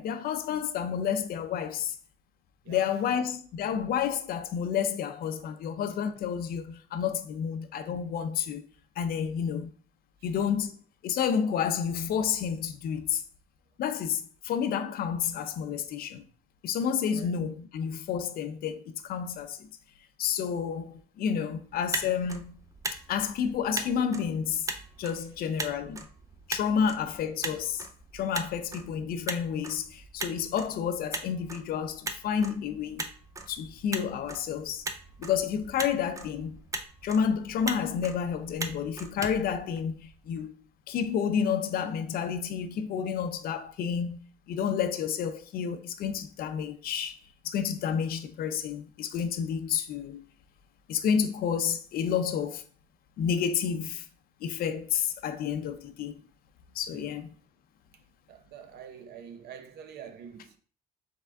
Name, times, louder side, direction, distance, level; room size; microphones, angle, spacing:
voice 1, 0.0-2.0 2.7-8.6 9.0-9.7 10.2-10.7 11.0-13.2 13.8-16.2 16.6-19.7 20.2-22.6 23.1-24.7 25.0-26.1 26.5-27.9 28.1-33.0 33.5-34.9 35.2-36.6 37.0-40.5 40.9-44.2 44.5-47.2 47.4-50.3 50.9-52.6 53.2-54.1 54.4-56.1 56.8-57.3, left 7 dB, 60° left, 0.5 m, -30 dB
voice 2, 2.6-3.0 10.2-10.3 17.1-17.3 25.1-25.6 56.9-57.2 57.9-58.0 58.3-60.6, right 8 dB, 70° right, 0.7 m, -47 dB
Motor vehicle (road), 21.7-40.3, right 3 dB, 20° right, 0.4 m, -40 dB
3.6 x 3.4 x 3.5 m
cardioid pair, 110°, 17 cm